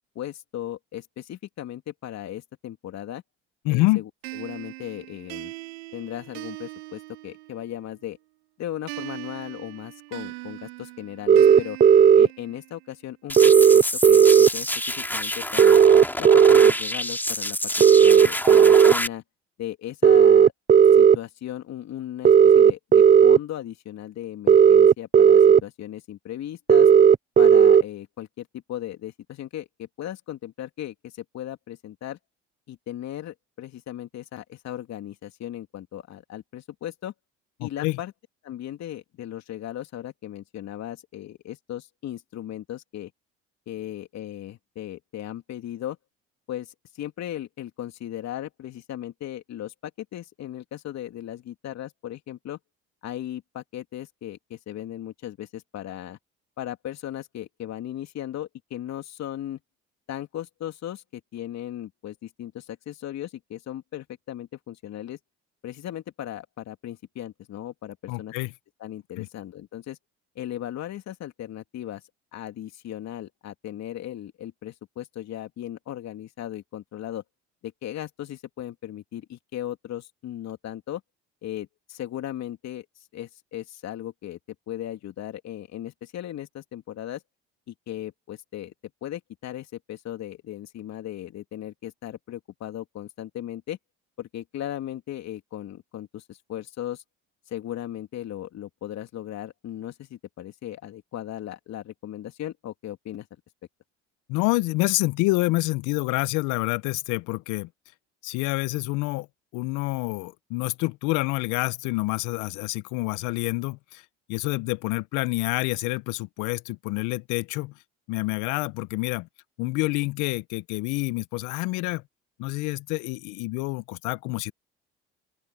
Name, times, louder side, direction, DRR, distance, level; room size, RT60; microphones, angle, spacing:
voice 1, 0.0-3.2 3.7-5.5 5.9-8.2 8.6-11.8 12.2-15.8 16.2-17.7 18.0-19.2 19.6-20.5 21.0-26.9 27.4-32.2 32.7-37.1 37.6-38.1 38.4-43.1 43.7-46.0 46.5-52.6 53.0-56.2 56.6-59.6 60.1-65.2 65.6-68.3 68.8-70.0 70.3-72.0 72.3-77.2 77.6-81.0 81.4-82.9 83.1-84.4 84.7-87.2 87.7-88.7 89.0-93.8 94.2-97.0 97.5-103.3, left 12 dB, 55° left, 3.1 m, -37 dB
voice 2, 3.6-4.0 37.6-38.0 68.1-68.5 69.2-69.3 104.3-107.7 108.2-109.3 109.5-114.0 114.3-117.7 118.1-119.3 119.6-122.0 122.4-124.5, left 22 dB, 70° left, 1.1 m, -27 dB
sound 1, 4.2-7.9 8.9-12.9, right 21 dB, 85° right, 4.8 m, -40 dB
sound 2, 11.3-12.3 13.4-14.5 15.6-16.7 17.8-18.9 20.0-21.2 22.2-23.4 24.5-25.6 26.7-27.8, right 7 dB, 25° right, 0.5 m, -13 dB
sound 3, 13.3-19.1, left 1 dB, 5° left, 3.5 m, -28 dB
open air
hypercardioid pair, 70°, 31 cm